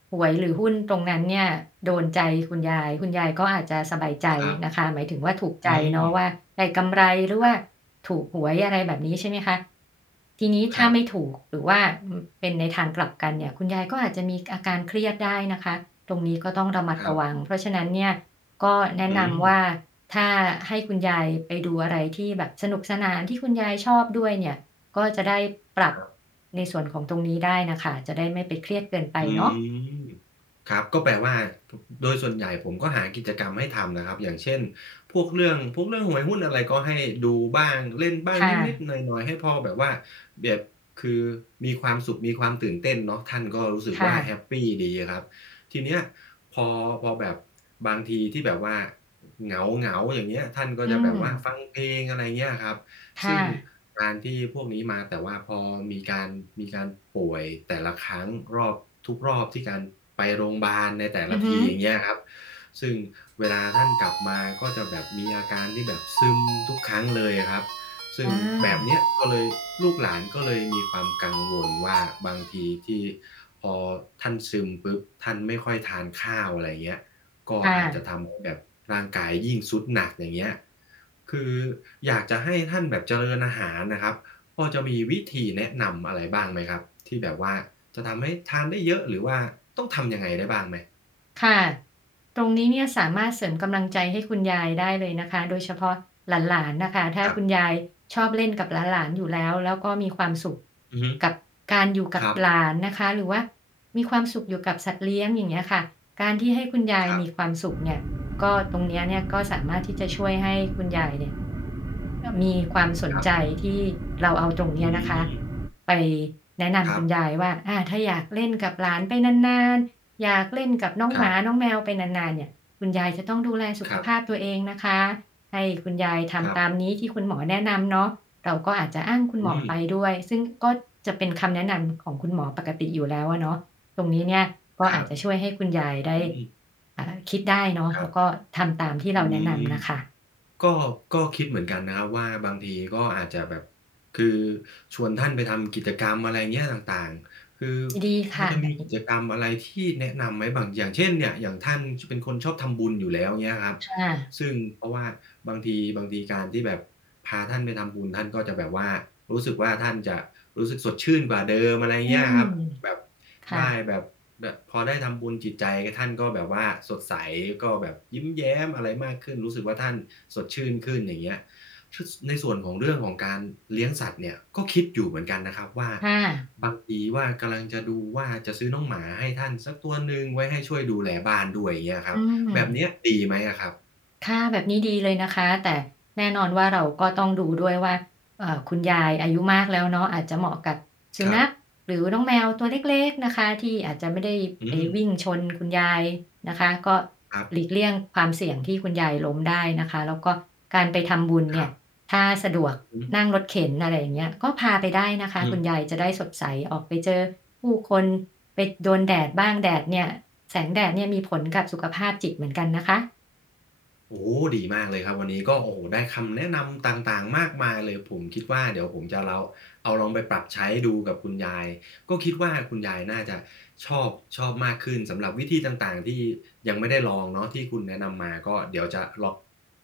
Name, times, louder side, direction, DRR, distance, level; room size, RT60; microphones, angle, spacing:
voice 1, 0.1-6.3 6.6-7.6 8.0-9.6 10.4-15.8 16.1-18.2 18.6-19.8 20.1-24.6 24.9-25.5 25.8-25.9 26.5-29.5 38.3-38.8 43.9-44.3 50.9-51.4 53.2-53.6 61.3-61.7 68.2-68.8 77.6-78.0 91.4-91.8 92.4-96.0 96.3-97.8 98.1-100.5 101.2-101.3 101.7-103.4 103.9-105.8 106.2-108.0 108.4-111.3 112.2-115.3 115.9-116.3 116.6-119.9 120.2-122.5 122.8-125.2 125.5-128.1 128.4-130.8 131.0-133.6 134.0-134.5 134.8-136.3 137.0-140.0 147.9-148.7 153.9-154.3 162.1-162.7 163.5-163.7 176.0-176.4 182.1-182.8 184.2-185.8 186.2-188.0 188.4-190.7 191.1-191.5 191.9-197.0 197.5-200.4 200.7-201.7 202.1-202.7 203.1-207.3 207.6-208.2 208.6-210.2 210.5-213.0, left 1 dB, ahead, 0 dB, 1.2 m, -24 dB
voice 2, 5.6-6.1 7.4-7.5 10.7-10.9 17.0-17.1 19.1-19.5 25.9-26.0 29.2-30.2 30.7-31.5 32.0-40.6 41.0-47.4 47.8-48.9 49.4-53.6 54.0-58.8 59.0-59.9 60.2-77.0 77.5-78.6 78.9-80.6 81.3-86.8 87.1-87.6 87.9-89.5 89.8-90.8 97.2-97.3 100.9-101.2 102.1-102.3 107.0-107.2 113.1-113.2 114.8-115.4 116.8-117.0 121.1-121.3 123.8-124.0 126.4-126.6 129.4-129.7 134.8-135.1 136.2-136.5 137.9-138.1 139.1-139.8 140.6-143.6 144.1-148.0 148.3-154.0 154.3-156.8 157.2-159.0 159.3-160.2 160.6-162.5 162.8-163.0 163.2-164.0 164.4-176.0 176.6-182.2 182.5-183.7 191.2-191.4 194.6-195.0 197.3-197.5 201.5-201.7 202.9-203.1 205.4-205.6 214.1-226.4 226.6-229.3, left 2 dB, 50° left, 5 dB, 1.1 m, -27 dB
sound 1, 63.4-72.5, right 7 dB, 85° right, 1.5 m, -28 dB
sound 2, 107.7-115.7, right 1 dB, 15° right, 0.4 m, -31 dB
7.9 x 2.9 x 4.1 m, 0.24 s
head